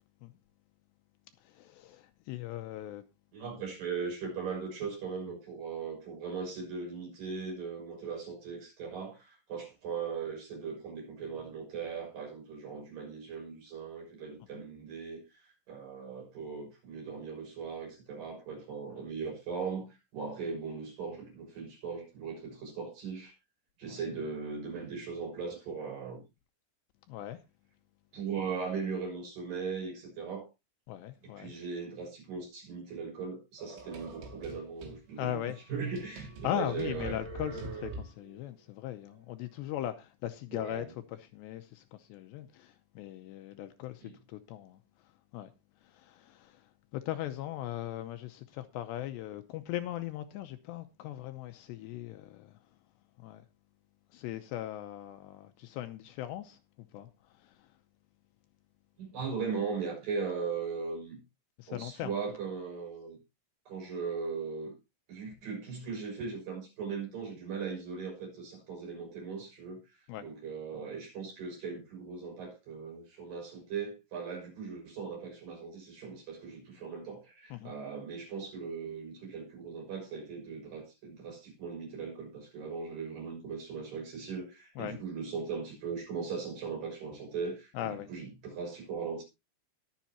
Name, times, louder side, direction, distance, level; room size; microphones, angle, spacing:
voice 1, 1.4-3.0 14.5-14.6 23.9-24.0 27.1-27.4 30.9-31.5 35.2-35.6 36.4-44.8 45.3-45.5 45.8-46.6 46.9-52.6 53.2-53.4 54.1-56.6 56.9-57.1 57.4-57.5 61.6-62.1 70.1-70.3 77.5-77.7 84.8-85.0 87.8-88.1, left 13 dB, 80° left, 2.8 m, -39 dB
voice 2, 3.3-15.2 15.7-23.3 23.8-26.2 28.1-30.5 31.2-35.4 35.7-37.2 40.5-40.9 44.0-44.2 59.0-61.2 61.7-63.2 63.7-64.7 65.1-69.8 70.2-89.2, right 5 dB, 50° right, 7.9 m, -39 dB
sound 1, 33.6-35.0 35.5-35.6 36.0-38.4, right 2 dB, 85° right, 5.3 m, -43 dB
21.0 x 7.3 x 2.9 m
omnidirectional pair, 5.3 m